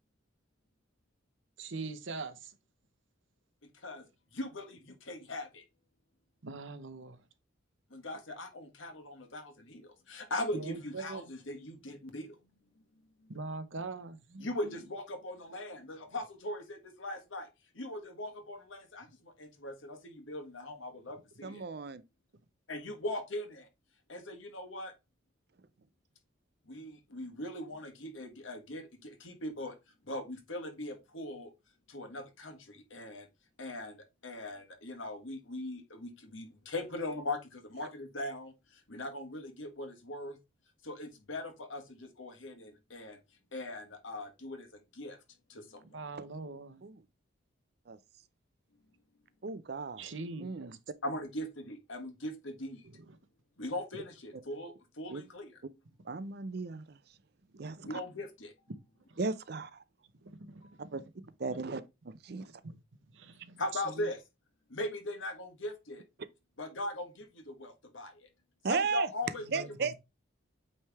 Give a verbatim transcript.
Jesus. Because you believe you can't have it. My Lord. When God said, I own cattle on a thousand hills, I will give you houses that you didn't build. My God. You would just walk up on the land. The Apostle Tori said this last night. You would just walk up on the land and say, I just want interested. I see you building a home. I would love to see Come it. Come on. And you walk in there and say, you know what? We we really want to keep, uh, get, get keep it going, but we feel it being pulled to another country, and and and you know we we we we can't put it on the market because the market is down. We're not going to really get what it's worth, so it's better for us to just go ahead and and and uh, do it as a gift to someone. My Lord. Ooh. Yes. Oh God. Jesus. Mm. I'm gonna gift the deed. I'm gonna gift the deed. We're going to finish it full full and clear. Yes, We're going to gift it. Yes, God. I receive that in the name of Jesus. How about this? Maybe they're not going to gift it, but God going to give you the wealth to buy it. Hey! Always looking for,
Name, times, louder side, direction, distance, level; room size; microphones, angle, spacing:
voice 1, 1.6-2.5 6.4-7.2 10.5-11.3 13.3-14.6 45.8-46.8 50.0-50.8 52.8-53.2 57.5-57.9 59.1-59.2 60.2-61.0 61.5-61.6 62.4-62.8 63.1-64.1 69.4-69.9, right 3 dB, 70° right, 0.9 m, -43 dB
voice 2, 4.3-5.6 7.9-12.4 14.4-17.5 17.7-21.6 22.7-23.7 24.1-24.9 26.7-29.8 30.0-31.5 31.9-33.3 33.6-34.0 34.2-38.5 38.9-40.4 40.8-43.2 43.5-45.2 45.5-46.0 51.0-52.9 53.6-55.5 57.8-58.5 60.6-60.7 63.6-64.2 64.7-66.0 66.6-68.1 68.7-69.6, left 1 dB, 75° left, 1.4 m, -40 dB
voice 3, 21.4-22.0 46.8-47.0 47.9-48.0 49.4-50.1 50.4-50.7 55.1-55.2 56.1-57.0 57.6-58.0 59.2-59.8 60.9-61.0 61.4-62.5 68.6-69.1 69.5-69.9, right 4 dB, 50° right, 0.5 m, -35 dB
8.5 x 3.3 x 3.4 m
head